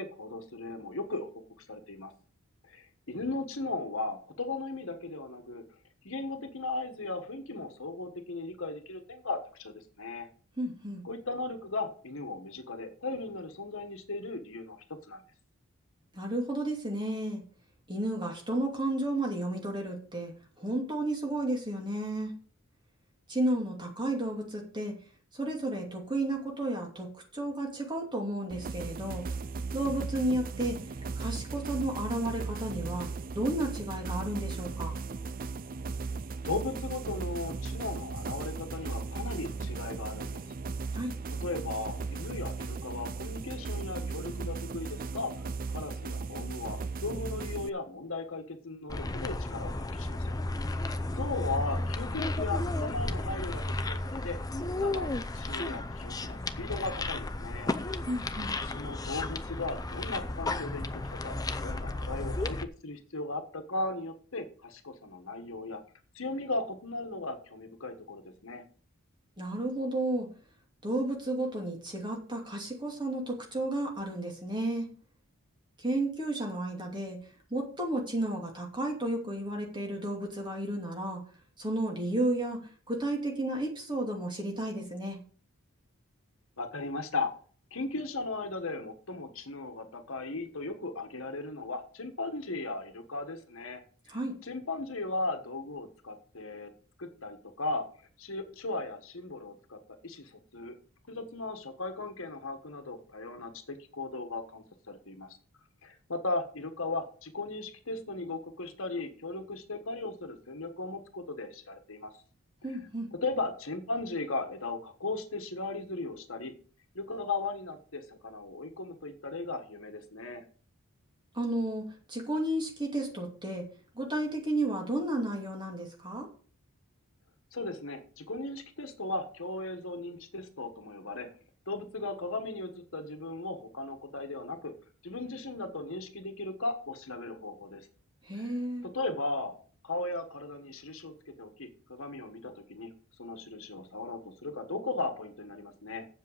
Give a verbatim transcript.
行動する例もよく報告されています。犬の知能は言葉の意味だけではなく、非言語的な合図や雰囲気も総合的に理解できる点が特徴ですね。うんうん、こういった能力が犬を身近で頼りになる存在にしている理由の一つなんです。なるほどですね。犬が人の感情まで読み取れるって本当にすごいですよね。知能の高い動物ってそれぞれ得意なことや特徴が違うと思うんですけれど、動物によって賢さの現れ方にはどんな違いがあるんでしょうか？動物ごとの知能の現れ方にはかなり違いがあるんです。はい、例えば犬やイルカはコミュニケーションや協力が得意ですが、カラスやオウムは道具の利用や問題解決能力で力を発揮します。ゾウは休憩時や遊びに入るので、知能のスピードが高いですね。その動物がどんな環境で会話を解決する必要があったかによって賢さの内容や強みが異なるのが興味深いところですね。なるほど。動物ごとに違った賢さの特徴があるんですね。研究者の間で最も知能が高いとよく言われている動物がいるなら、その理由や具体的なエピソードも知りたいですね。わかりました。研究者の間で最も知能が高いとよく挙げられるのはチンパンジーやイルカですね。はい、チンパンジーは道具を使って作ったりとか、手話やシンボルを使った意思疎通、複雑な社会関係の把握など多様な知的行動が観察されています。またイルカは自己認識テストに合格したり協力して狩りをする戦略を持つことで知られています。例えばチンパンジーが枝を加工してシロアリ釣りをしたり、イルカが輪になって魚を追い込むといった例が有名ですね。あの、自己認識テストって具体的にはどんな内容なんですか？そうですね。自己認識テストは強映像認知テストとも呼ばれ、動物が鏡に映った自分を他の個体ではなく自分自身だと認識できるかを調べる方法です。へー。例えば顔や体に印をつけておき、鏡を見たときにその印を触ろうとするかどうかがポイントになりますね。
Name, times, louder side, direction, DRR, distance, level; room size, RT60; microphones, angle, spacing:
voice 1, 0.0-2.1 2.6-5.6 6.0-10.3 11.0-15.2 36.4-40.5 41.4-45.3 45.7-50.3 50.7-54.4 54.8-57.7 58.6-60.8 61.2-61.4 61.6-65.8 66.1-68.6 86.6-87.3 87.7-93.8 94.4-96.7 97.0-97.9 98.2-100.8 101.1-105.3 105.8-112.1 113.2-116.5 116.9-120.4 127.5-131.3 131.7-134.7 135.0-137.9 138.8-139.6 139.8-142.9 143.2-146.1, left 3 dB, 60° left, 7 dB, 1.4 m, -37 dB
voice 2, 10.6-11.0 16.1-17.4 17.9-22.3 23.3-24.9 25.3-29.2 29.7-30.8 31.2-33.1 33.3-34.9 40.9-41.1 58.1-58.5 69.4-70.3 70.8-74.9 75.8-77.2 77.5-81.2 81.6-82.6 82.9-85.2 94.1-94.3 112.6-113.1 121.3-123.6 123.9-126.3 138.2-138.8, right 1 dB, 20° right, 1 dB, 2.7 m, -32 dB
dramatic game music loop by kris klavenes, 28.5-47.7, right 4 dB, 40° right, 0.4 m, -37 dB
sound 1, 48.9-62.6, left 2 dB, 15° left, 0.5 m, -33 dB
7.5 x 7.5 x 7.1 m, 0.42 s
head